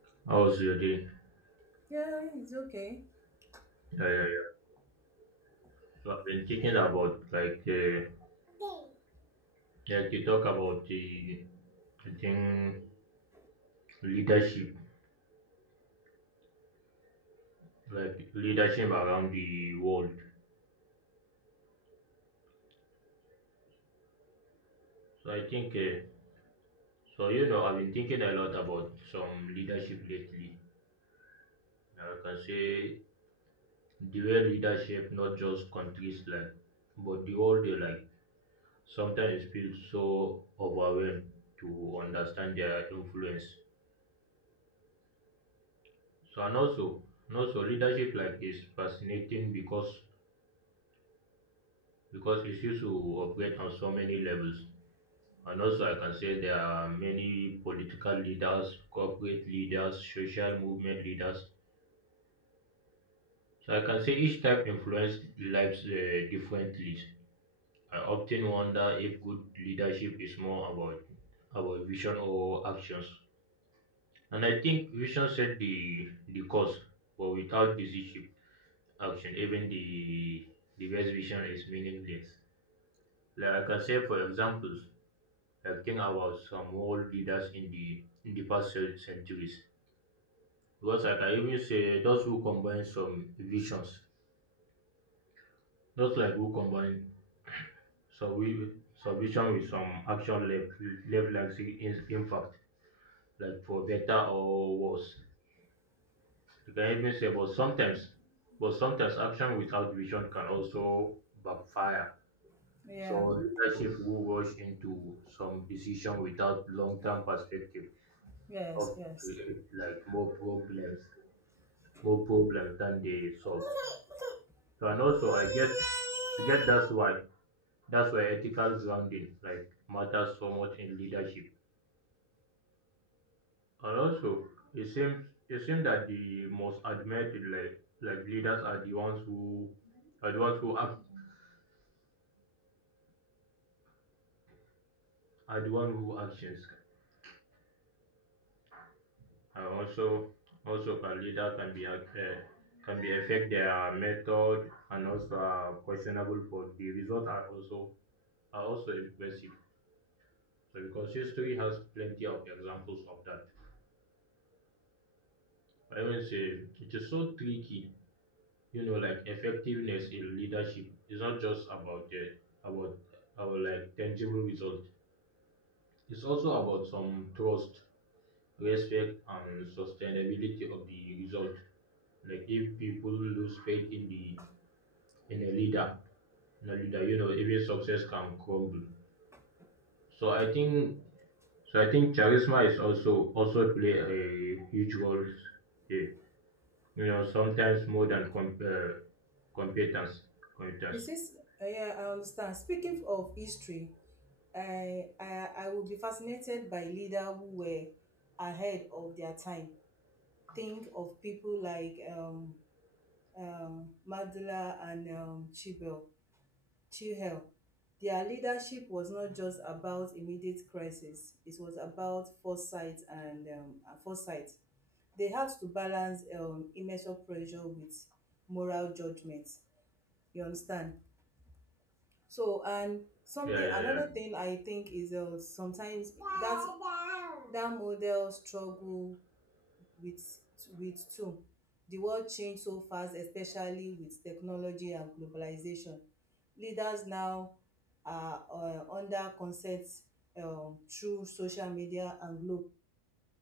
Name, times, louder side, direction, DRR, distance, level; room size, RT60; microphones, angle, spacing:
voice 1, 0.2-1.2 3.9-4.4 6.0-8.2 9.9-11.7 12.0-12.9 14.0-14.8 17.9-20.3 25.2-26.1 27.2-30.7 31.2-31.4 32.0-32.9 34.0-36.5 37.0-38.0 38.9-43.5 46.3-47.0 47.3-50.0 52.2-54.7 55.4-61.4 63.7-67.1 67.9-71.0 71.5-73.2 74.3-76.8 77.2-78.2 78.5-78.6 79.0-80.4 80.8-82.3 83.4-84.9 85.6-89.6 90.8-94.0 95.4-95.5 96.0-97.1 97.4-97.8 98.1-102.5 103.0-105.1 106.8-108.1 108.6-111.1 111.4-112.1 113.0-117.8 118.7-118.9 119.2-121.1 122.0-123.6 124.8-125.7 126.4-127.2 127.9-129.6 129.9-131.4 133.8-135.2 135.5-137.7 138.0-139.7 140.2-141.5 145.5-146.7 147.2-147.3 148.7-148.9 149.5-150.2 150.6-157.8 158.5-159.6 160.7-163.4 165.9-167.9 168.7-170.8 171.1-172.3 172.6-173.0 173.4-174.9 176.1-177.7 178.6-181.6 182.2-184.5 185.3-186.0 186.6-189.0 190.1-191.0 191.7-195.5 195.9-196.2 197.0-199.0 199.5-200.2 200.5-201.0 233.5-234.0, right 2 dB, 40° right, 0 dB, 1.6 m, -33 dB
voice 2, 1.9-3.0 3.5-3.6 8.5-8.9 13.3-13.4 112.8-113.3 118.5-119.5 121.9-122.1 123.4-124.4 125.1-126.8 184.4-184.5 189.3-189.4 200.9-203.9 204.5-207.9 208.4-209.7 210.5-212.6 213.3-216.0 216.9-217.4 218.0-224.5 225.2-228.0 228.5-229.6 230.3-230.9 232.3-239.2 240.0-241.4 241.9-246.0 246.6-247.5 248.0-250.0 250.4-252.6, right 1 dB, ahead, 4 dB, 1.9 m, -39 dB
16.0 x 7.7 x 3.1 m, 0.28 s
omnidirectional pair, 1.4 m